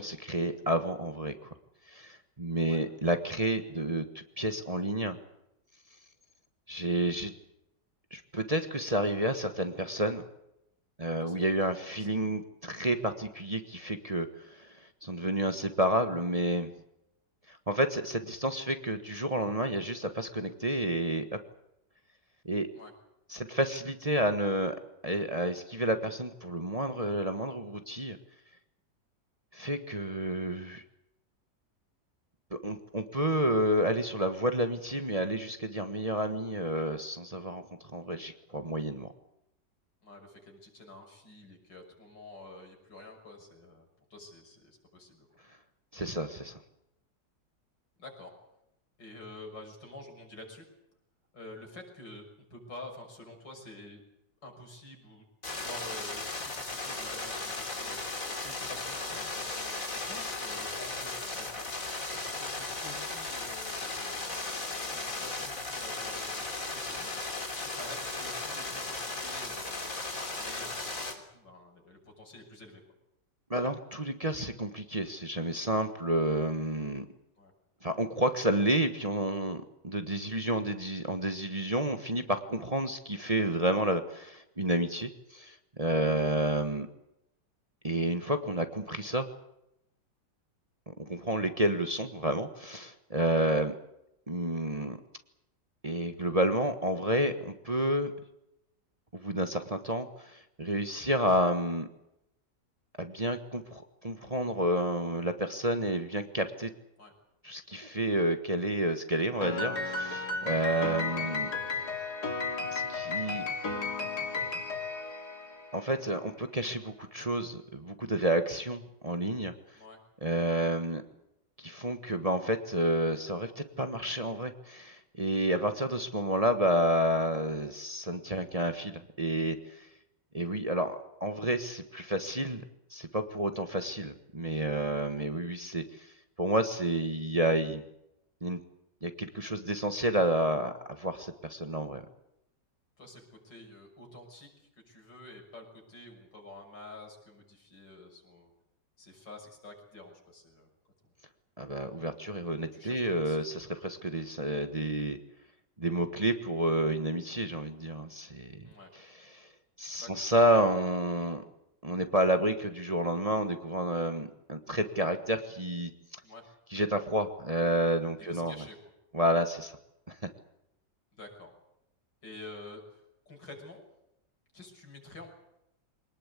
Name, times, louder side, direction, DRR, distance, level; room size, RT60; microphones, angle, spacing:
voice 1, 0.0-1.5 1.9-4.1 4.4-5.2 6.7-7.3 8.1-10.2 11.0-16.7 17.5-21.2 22.4-22.7 23.3-24.7 25.0-28.2 29.5-30.8 32.5-37.6 37.9-39.1 45.9-46.6 73.5-77.0 77.8-86.9 87.8-89.3 90.9-93.7 94.3-95.0 95.8-98.1 99.1-101.9 103.0-106.7 107.4-111.5 112.7-113.5 115.7-119.5 120.2-121.0 121.6-129.9 130.3-132.6 132.9-136.1 136.4-137.8 138.4-138.6 139.0-142.0 151.6-155.2 155.8-158.7 158.9-159.1 159.3-159.5 159.8-161.4 161.8-166.2 166.7-168.5 169.1-169.8 170.1-170.2, right 1 dB, 20° right, 7 dB, 1.4 m, -30 dB
voice 2, 11.7-12.2 22.7-22.9 40.0-45.3 48.0-48.3 49.0-50.7 51.3-52.2 52.5-54.0 54.4-55.2 55.5-58.1 58.4-61.7 62.0-64.4 64.8-67.2 67.6-69.9 70.4-72.8 77.4-77.5 107.0-107.1 111.2-111.5 119.7-120.0 143.0-148.5 149.0-150.7 151.0-151.1 152.7-153.4 158.6-158.9 160.0-160.3 166.2-166.5 168.2-168.8 171.1-171.5 172.2-173.8 174.5-175.3, left 2 dB, 85° left, 2 dB, 7.0 m, -49 dB
sound 1, 55.4-71.1, left 2 dB, 50° left, 3.9 m, -36 dB
Piano, 109.4-115.9, left 3 dB, 65° left, 3.2 m, -34 dB
25.0 x 19.5 x 8.4 m, 0.83 s
omnidirectional pair, 1.9 m